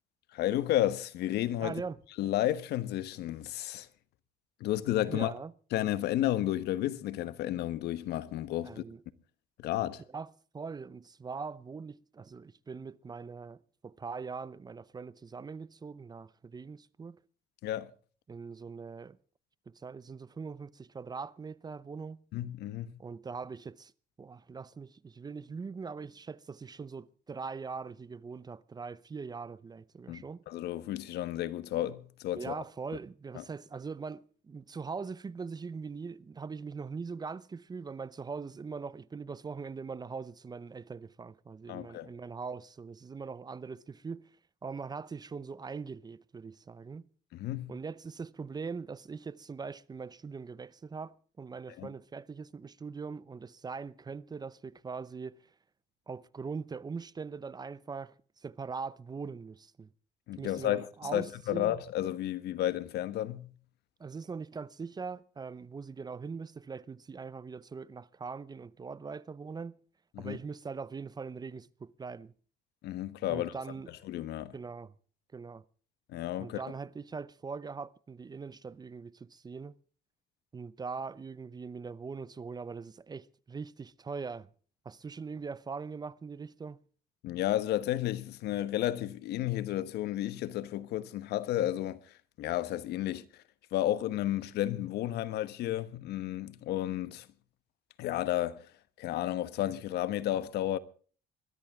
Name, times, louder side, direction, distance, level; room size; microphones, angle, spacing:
voice 1, 0.3-1.7 2.2-3.9 4.6-5.3 5.7-8.8 9.6-10.0 17.6-17.9 22.3-23.0 30.1-32.6 33.3-33.4 41.7-42.1 47.3-47.7 51.8-51.9 60.3-63.5 70.1-70.4 72.8-73.6 74.1-74.5 76.1-76.6 87.2-93.4 93.7-97.3 98.0-98.7 99.0-100.8, left 13 dB, 80° left, 1.2 m, -32 dB
voice 2, 1.6-2.0 5.1-5.5 8.6-9.0 10.1-17.2 18.3-19.2 19.7-22.2 23.0-23.9 24.2-30.4 32.3-44.3 44.6-47.0 47.7-55.4 56.1-59.9 60.4-61.8 64.0-69.8 70.2-72.3 73.3-73.9 74.5-74.9 75.3-75.6 76.4-79.7 80.5-84.5 84.8-86.8, right 5 dB, 25° right, 0.7 m, -41 dB
21.5 x 14.0 x 3.6 m
cardioid pair, 110°, 17 cm